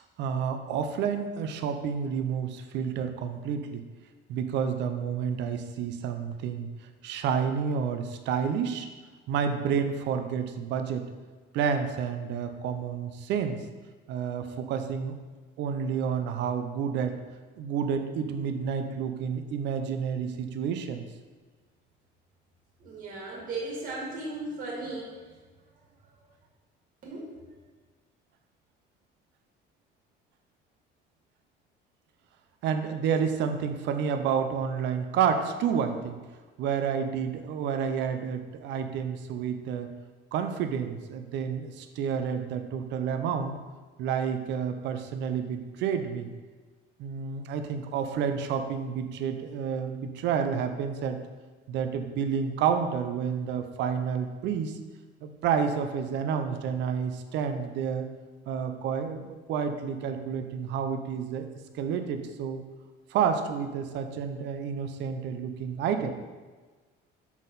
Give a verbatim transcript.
Uh, offline uh, shopping removes filter completely because the moment I see something shiny or stylish, my brain forgets budget, plans, and uh, common sense, uh, focusing only on how good at good at it midnight look in imaginary situations. And there is something funny about online carts too, I think, where I did where I added items with uh, confidence, then stare at the total amount like uh, personally betrayed me. Mm, I think offline shopping betrayed, uh, betrayal happens at that billing counter when the final price price of is announced, and I stand there uh, qui- quietly calculating how it is uh, escalated so fast with uh, such an uh, innocent looking item.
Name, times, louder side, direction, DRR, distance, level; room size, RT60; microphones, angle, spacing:
voice 1, 0.2-3.8 4.3-6.7 7.0-8.9 9.3-11.1 11.5-13.6 14.1-15.1 15.6-17.2 17.6-21.0 32.6-36.2 36.6-39.9 40.3-43.6 44.0-46.3 47.0-51.2 51.7-54.8 55.2-58.1 58.5-61.5 61.7-62.6 63.1-66.1, right 7 dB, 65° right, 7 dB, 0.6 m, -30 dB
voice 2, 22.8-25.3 27.0-27.3, right 2 dB, 45° right, -3 dB, 2.0 m, -36 dB
7.2 x 4.2 x 4.0 m, 1.3 s
cardioid pair, 155°, 20 cm